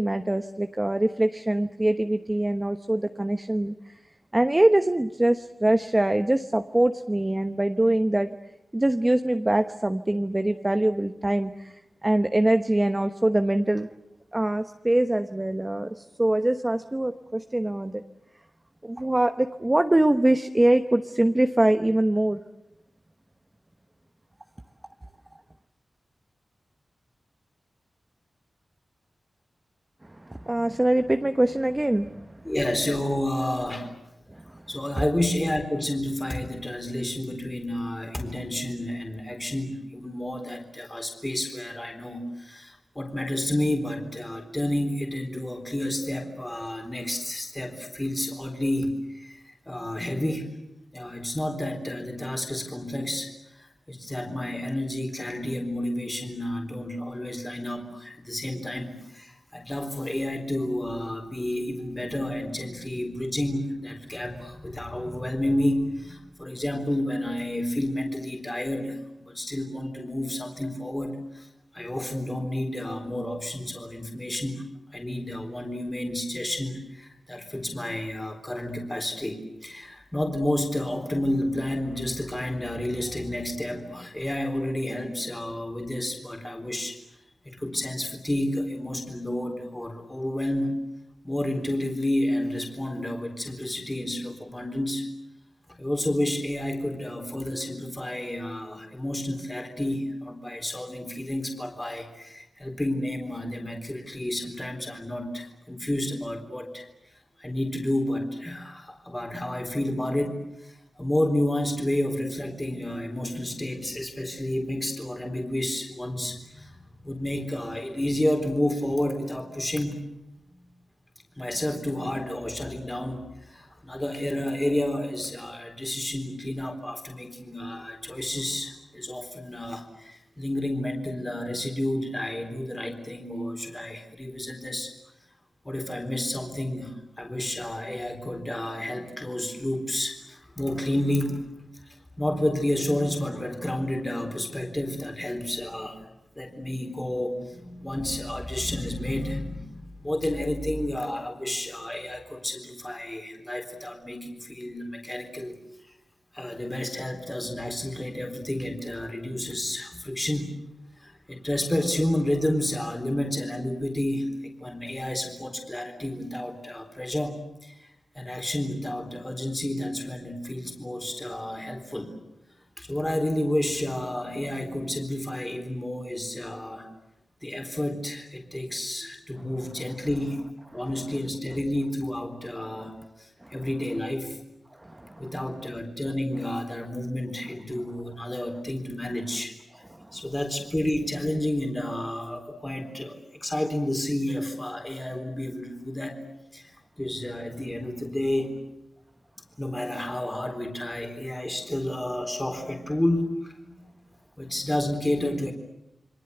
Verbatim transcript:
matters like uh, reflection, creativity, and also the connection. And A I doesn't just rush, uh, it just supports me, and by doing that, it just gives me back something very valuable time and energy, and also the mental uh, space as well. Uh, so I just ask you a question on that. What, like, what do you wish A I could simplify even more? Uh, shall I repeat my question again? Yeah, so uh, so I wish A I could simplify the translation between uh, intention and action even more. That uh, a space where I know what matters to me, but uh, turning it into a clear step, uh, next step feels oddly uh, heavy. Uh, it's not that uh, the task is complex; it's that my energy, clarity, and motivation uh, don't always line up at the same time. I'd love for A I to uh, be even better at gently bridging that gap without overwhelming me. For example, when I feel mentally tired but still want to move something forward, I often don't need uh, more options or information. I need uh, one humane suggestion that fits my uh, current capacity. Not the most uh, optimal plan, just the kind uh, realistic next step. A I already helps uh, with this, but I wish it could sense fatigue, emotional load, or overwhelm more intuitively and respond uh, with simplicity instead of abundance. I also wish A I could uh, further simplify uh, emotional clarity, not by solving feelings, but by helping name uh, them accurately. Sometimes I'm not confused about what I need to do, but uh, about how I feel about it. A more nuanced way of reflecting uh, emotional states, especially mixed or ambiguous ones, would make uh, it easier to move forward without pushing myself too hard or shutting down. Another area, area is uh, decision cleanup after making uh, choices is often uh, lingering mental uh, residue. Did I do the right thing or should I revisit this? What if I missed something? I wish uh, A I could uh, help close loops more cleanly, not with reassurance but with grounded uh, perspective that helps uh, let me go once a decision is made. More than anything, uh, I wish uh, A I could simplify life without making feel mechanical. Uh, the best help doesn't accelerate everything; it uh, reduces friction. It respects human rhythms, uh, limits, and ambiguity. Like when A I supports clarity without uh, pressure and action without urgency, that's when it feels most uh, helpful. So, what I really wish uh, A I could simplify even more is uh, the effort it takes to move gently, honestly, and steadily throughout uh, everyday life without uh, turning uh, that movement into another thing to manage. So that's pretty challenging and uh, quite uh, exciting to see if uh, A I will be able to do that. Because uh, at the end of the day, no matter how hard we try, A I is still a software tool which doesn't cater to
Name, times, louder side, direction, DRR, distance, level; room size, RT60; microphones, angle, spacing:
voice 1, 0.0-3.7 4.3-8.3 8.7-11.7 12.0-13.9 14.3-18.0 18.8-22.4 30.3-32.1 184.8-185.3, right 1 dB, 20° right, 8 dB, 1.1 m, -23 dB
voice 2, 32.4-33.9 34.7-50.5 50.9-74.7 74.9-87.0 87.5-90.8 91.2-95.1 95.7-106.9 107.4-120.0 121.4-134.9 135.7-141.5 141.7-146.1 146.4-155.6 155.9-156.0 156.3-160.5 161.0-172.2 172.8-176.9 177.4-180.4 180.7-184.4 185.2-189.8 190.1-196.3 196.5-198.6 199.6-203.7 204.4-205.5, left 1 dB, 15° left, 4 dB, 3.8 m, -30 dB
29.0 x 24.0 x 8.0 m, 0.92 s
wide cardioid pair, 90°, 0 cm